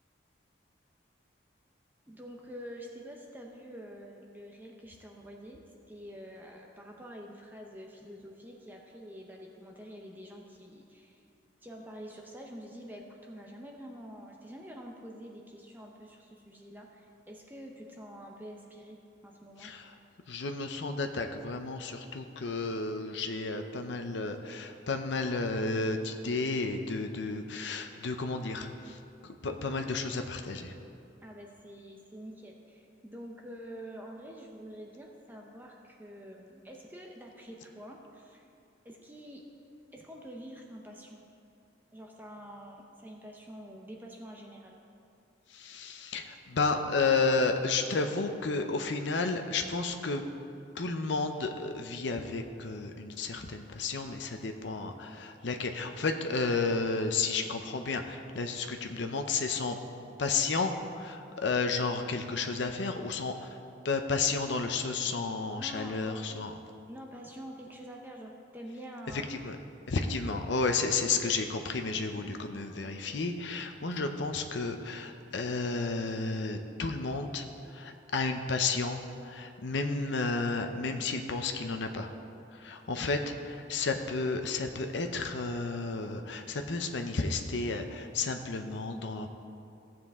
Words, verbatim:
Donc, euh, je sais pas si tu as vu euh, le réel que je t'ai envoyé. C'était euh, par rapport à une phrase philosophique et après, et dans les commentaires, il y avait des gens qui, qui en parlaient sur ça. Je me suis dit, bah écoute, on n'a jamais vraiment, je t'ai jamais vraiment posé des questions un peu sur ce sujet-là. Est-ce que tu te sens un peu inspiré en ce moment? Je me sens d'attaque, vraiment, surtout que j'ai euh, pas mal, euh, pas mal euh, d'idées et de, de, de, comment dire, que- pas, pas mal de choses à partager. Ah bah c'est c'est nickel. Donc, euh, en vrai, je voudrais bien savoir que, est-ce que d'après toi, est-ce qu'il, est-ce qu'on peut vivre sans passion? Genre, sans, sans une passion ou des passions en général? Bah, euh, je t'avoue que au final, je pense que tout le monde vit avec euh, une certaine passion, mais ça dépend laquelle. En fait, euh, si je comprends bien, là, ce que tu me demandes, c'est son passion, euh, genre quelque chose à faire, ou son pa- passion dans le sens sans chaleur, Non, sans. non, passion, quelque chose à faire, genre, t'aimes bien. Effectivement, effectivement. Oh, ouais, c'est c'est ce que j'ai compris, mais j'ai voulu quand même vérifier. Moi, je pense que euh, tout le monde a une passion, même, euh, même s'il pense qu'il n'en a pas. En fait, ça peut, ça peut être, euh, ça peut se manifester euh, simplement dans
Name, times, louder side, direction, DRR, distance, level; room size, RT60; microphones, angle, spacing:
voice 1, 2.1-11.3 11.6-19.7 31.2-38.5 38.8-39.4 39.9-41.2 41.9-44.8 58.6-58.7 65.6-66.2 66.9-69.3 69.9-70.1 82.9-83.1, equal, 10° right, 0 dB, 0.7 m, -47 dB
voice 2, 19.6-19.9 20.3-30.7 45.5-50.2 50.7-59.8 60.2-63.6 63.8-66.5 69.1-69.6 69.9-82.1 82.5-83.2 83.5-89.3, left 3 dB, 70° left, 5 dB, 0.6 m, -32 dB
15.0 x 7.4 x 3.6 m, 2.6 s
head